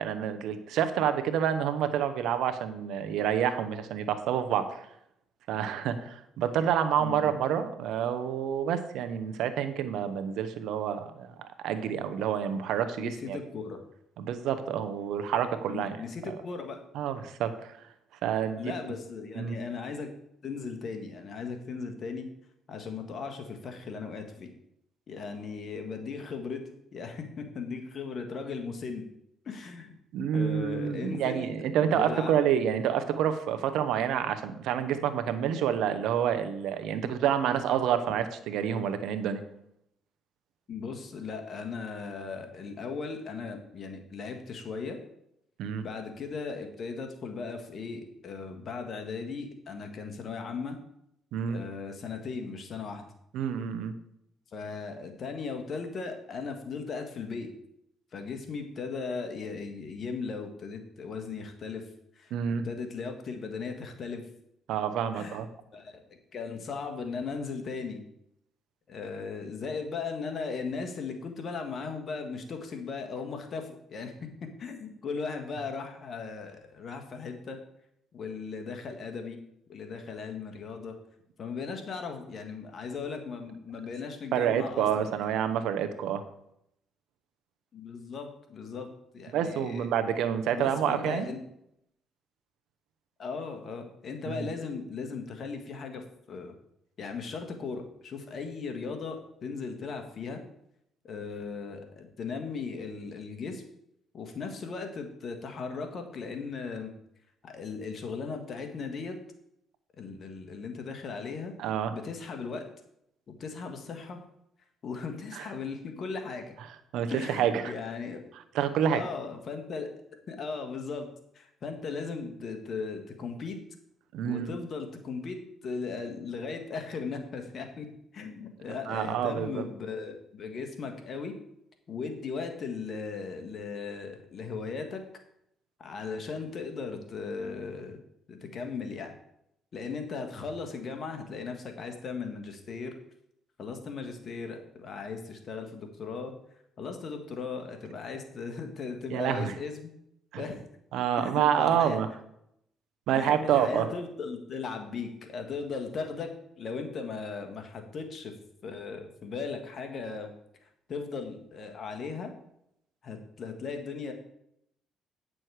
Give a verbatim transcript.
انا إن اكتشفت بعد كده بقى ان هم طلعوا بيلعبوا عشان يريحوا مش عشان يتعصبوا في بعض. فبطلت العب معاهم مره بمره آه، وبس يعني من ساعتها يمكن ما بنزلش اللي هو اجري او اللي هو يعني ما بحركش جسمي نسيت يعني. الكورة. بالظبط اه والحركه كلها يعني ف... نسيت الكورة بقى. اه بالظبط. لا فدي بس يعني مم. انا عايزك تنزل تاني، يعني عايزك تنزل تاني عشان ما تقعش في الفخ اللي انا وقعت فيه. يعني بديك خبرتي يعني بديك خبرة راجل مسن. آه، مم، يعني انزل انت انت وقفت كوره والعب. ليه؟ يعني انت وقفت كوره في فتره معينه عشان فعلا جسمك ما كملش، ولا اللي هو ال... يعني انت كنت بتلعب مع ناس اصغر فما عرفتش تجاريهم، ولا كان ايه الدنيا؟ بص، لا انا الاول انا يعني لعبت شوية. امم. بعد كده ابتديت ادخل بقى في ايه، آه بعد اعدادي انا كان ثانوية عامة. امم. آه سنتين مش سنة واحدة. امم. فتانية وتالتة انا فضلت قاعد في البيت، فجسمي ابتدى ي- يملى، وابتديت وزني يختلف، امم. وابتدت لياقتي البدنية تختلف. اه فاهمك اه. كان صعب ان انا انزل تاني. آه، زائد بقى ان انا الناس اللي كنت بلعب معاهم بقى مش توكسيك بقى، هم اختفوا يعني. كل واحد بقى راح آه، راح في حتة، واللي دخل ادبي واللي دخل علم رياضة. فما بقيناش نعرف، يعني عايز اقول لك ما ما بقيناش فرقتكوا نتجمع اه، اصلا. ثانويه عامه فرقتكوا اه. بالظبط بالظبط بس ومن يعني. بعد كده من ساعتها بقى بس موقف فانت يعني. انت اه اه انت بقى امم. لازم لازم تخلي في حاجة في، يعني مش شرط كورة، شوف اي رياضة تنزل تلعب فيها. آه، تنمي ال- الجسم، وفي نفس الوقت ت- تحركك، لان ال- الشغلانه بتاعتنا ديت، ال- ال- اللي انت داخل عليها، اه بتسحب الوقت، وبتسحب الصحه، وبتسحب ال- كل حاجه. ما بتسيبش حاجه. يعني تاخد كل حاجه. اه فانت اه بالظبط. فانت لازم ت- ت- تكمبيت، امم. وتفضل تكمبيت ل- لغايه اخر نفس يعني. لا اه اه اهتم بالظبط. ب- بجسمك قوي، وادي وقت ل... ل... لهواياتك، علشان تقدر ت... تكمل يعني. لان انت هتخلص الجامعة هتلاقي نفسك عايز تعمل ماجستير، خلصت الماجستير هتبقى عايز تشتغل في الدكتوراه، خلصت دكتوراه هتبقى عايز ت... ت- يا تبقى رئيس لهوي. اسم. ف... اه ما اه فالحياة ما, ما الحياه بتقف الحياة اه. هتفضل تلعب بيك، هتفضل تاخدك لو انت ما ما حطيتش في في بالك حاجة تفضل آه، عليها. هت... هتلاقي الدنيا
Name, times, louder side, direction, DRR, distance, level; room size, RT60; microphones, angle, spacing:
voice 1, 0.0-4.9 5.5-13.4 14.2-16.0 16.9-17.8 18.2-18.6 19.3-19.6 30.1-39.4 45.6-45.9 51.3-51.6 53.3-53.9 62.3-62.7 64.7-65.5 84.3-86.2 89.3-91.3 94.3-94.5 111.6-111.9 115.3-115.5 116.9-117.7 118.5-119.0 124.1-124.5 128.9-129.6 149.1-149.5 150.3-150.4 150.9-152.1 153.1-153.9, right 9 dB, 80° right, 9 dB, 0.8 m, -28 dB
voice 2, 7.0-7.3 13.0-13.8 15.7-16.8 18.6-20.1 20.4-22.3 22.7-24.5 25.1-26.6 26.9-29.0 29.5-30.0 30.3-32.4 40.7-45.0 45.7-50.8 51.5-53.1 54.5-57.5 58.1-61.8 62.2-62.3 62.6-64.2 65.1-65.4 65.7-66.0 66.3-68.1 68.9-77.6 78.1-79.4 79.7-81.0 81.4-85.3 87.7-89.9 90.5-91.4 93.2-96.5 97.0-100.4 101.0-103.6 104.1-106.9 107.4-109.2 110.0-111.5 111.9-112.7 113.3-114.2 114.8-116.6 117.1-118.2 118.9-119.9 120.3-121.1 121.4-123.6 124.2-127.9 128.1-131.3 131.9-135.0 135.8-138.0 138.3-139.2 139.7-142.9 143.6-146.3 146.8-149.9 150.4-150.6 151.1-152.0 153.2-158.3 158.6-160.3 160.9-162.3 163.0-164.1, left 5 dB, 55° left, 5 dB, 1.6 m, -37 dB
9.1 x 6.3 x 4.8 m, 0.78 s
supercardioid pair, 65°, 0 cm